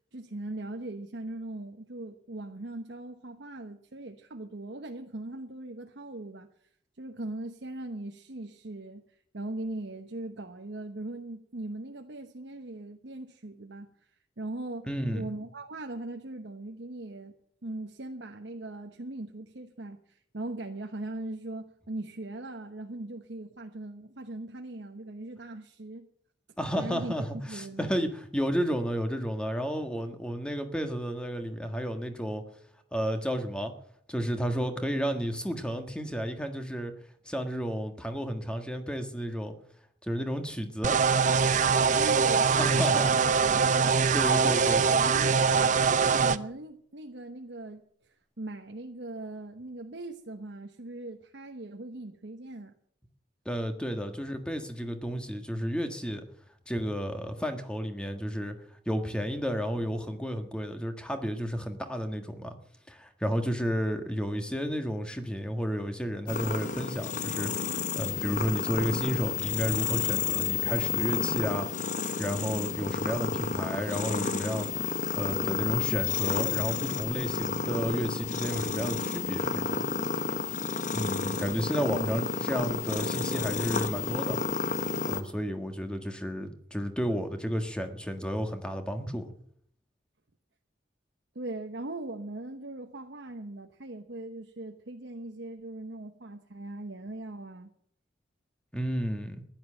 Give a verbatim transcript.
之前了解一下这种就是网上教画画的，其实也差不多。我感觉可能他们都是一个套路吧，就是可能先让你试一试，然后给你就是搞一个，比如说你你们那个贝斯应该是也练曲子吧，然后我嗯们画画的话，它就是等于给你嗯先把那个成品图贴出来，然后感觉好像是说呃你学了，然后你就可以画成画成他那样，就感觉是大师，啊，反正挺神奇的。有有这种的，有这种的。然后我我们那个贝斯的那个里面还有那种，呃，叫什么？就是他说可以让你速成，听起来一看就是像这种弹过很长时间贝斯那种，就是那种曲子。对对对对，你们那个那个买那个那个贝斯的话，是不是他也会给你推荐啊？呃，对的，就是贝斯这个东西，就是乐器这个范畴里面，就是有便宜的，然后有很贵很贵的，就是差别就是很大的那种嘛。然后就是有一些那种视频，或者有一些人他就会分享，就是呃，比如说你作为一个新手，你应该如何选择你开始的乐器啊，然后有什么样的品牌，然后有什么样呃的那种选择，然后不同类型的乐器之间有什么样的区别，这种，嗯，感觉现在网上这样的信息还是蛮多的，嗯，所以我觉得就是就是对我的这个选选择有很大的帮助。对，然后我们就是画画什么的，他也会就是推荐一些就是那种画材啊、颜料啊。嗯。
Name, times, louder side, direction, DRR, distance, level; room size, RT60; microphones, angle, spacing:
voice 1, 0.1-6.5 7.0-9.0 9.3-14.1 14.4-17.3 17.6-26.1 26.7-27.1 27.5-27.9 41.9-45.4 45.9-52.7 81.8-82.1 91.3-97.7, right 2 dB, 70° right, 4 dB, 1.0 m, -40 dB
voice 2, 14.9-15.3 26.6-32.4 32.9-33.7 34.1-36.9 37.2-39.5 40.0-41.0 42.6-43.1 44.1-44.8 53.4-56.2 56.7-58.6 58.8-62.5 62.9-71.7 72.2-74.7 75.2-79.8 80.9-84.4 85.1-89.3 98.7-99.4, equal, 5° left, 6 dB, 1.6 m, -32 dB
sound 1, 40.8-46.4, right 5 dB, 40° right, 0.6 m, -23 dB
sound 2, 66.3-85.2, left 5 dB, 45° left, 1.3 m, -31 dB
15.0 x 11.0 x 7.7 m, 0.65 s
head